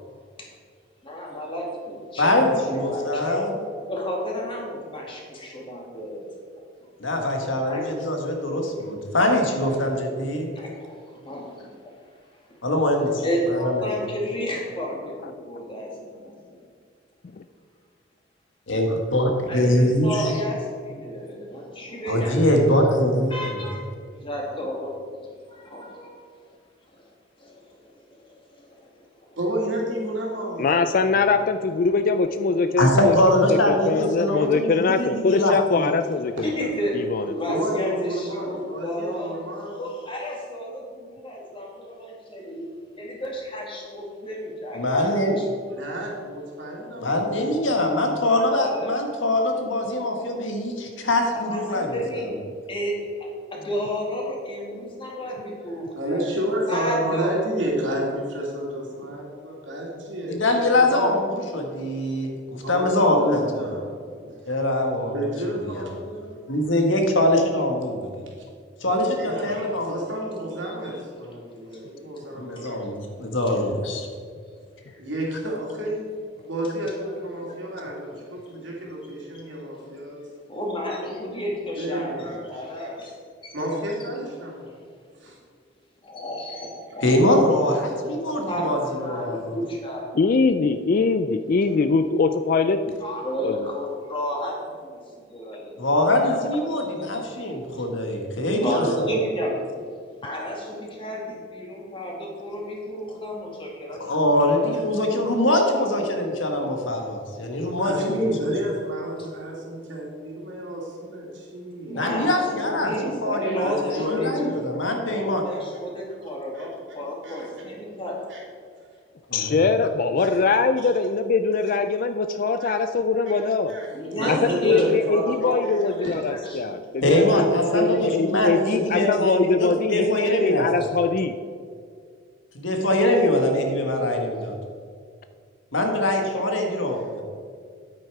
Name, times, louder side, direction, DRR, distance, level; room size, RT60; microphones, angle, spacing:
voice 1, 1.0-3.4 3.9-6.2 7.0-7.2 7.6-7.9 10.5-11.9 13.2-16.6 19.5-22.7 23.3-23.8 24.2-24.9 25.5-26.1 28.6-28.9 29.2-29.4 36.4-39.4 39.8-42.7 43.0-45.6 48.5-49.0 51.5-52.4 52.7-56.2 56.7-57.4 70.6-71.0 71.6-71.8 72.1-73.3 77.5-77.9 79.6-79.7 80.5-83.1 83.4-83.5 86.0-87.1 88.3-90.6 93.0-95.0 95.3-95.7 96.7-97.2 98.6-99.5 100.2-104.1 104.5-104.7 109.2-109.3 111.9-114.7 115.0-118.4 123.9-127.8, equal, 25° left, -2 dB, 2.2 m, -32 dB
voice 2, 2.2-3.6 7.0-10.5 12.6-13.2 13.5-13.8 18.7-20.3 22.1-23.3 32.8-35.9 44.8-45.4 47.0-52.3 60.3-63.7 64.5-65.2 65.5-65.9 66.5-68.1 68.8-69.9 72.4-74.1 87.0-89.6 95.8-99.1 104.0-108.2 112.0-113.7 114.0-115.4 119.3-119.6 127.0-130.9 132.6-134.5 135.7-137.2, left 1 dB, 85° left, 3 dB, 1.6 m, -23 dB
voice 3, 29.4-31.1 36.4-36.5 37.4-39.8 45.7-47.7 55.9-61.2 62.6-64.4 65.1-66.4 69.2-72.8 75.0-76.1 76.4-80.2 81.8-82.2 82.5-82.9 83.5-84.7 85.2-85.4 107.8-112.0 113.4-114.5 115.5-115.6 116.5-116.7 117.2-117.4 118.3-118.4 120.1-120.4 122.6-122.7 123.7-123.9 124.1-125.0 125.6-125.7, right 1 dB, 75° right, -3 dB, 2.7 m, -31 dB
voice 4, 30.6-36.3 36.9-37.3 90.1-93.0 93.4-93.6 119.3-123.7 124.3-124.4 124.6-127.5 127.7-131.4, left 4 dB, 45° left, 10 dB, 0.4 m, -22 dB
9.3 x 8.7 x 4.7 m, 2.1 s
head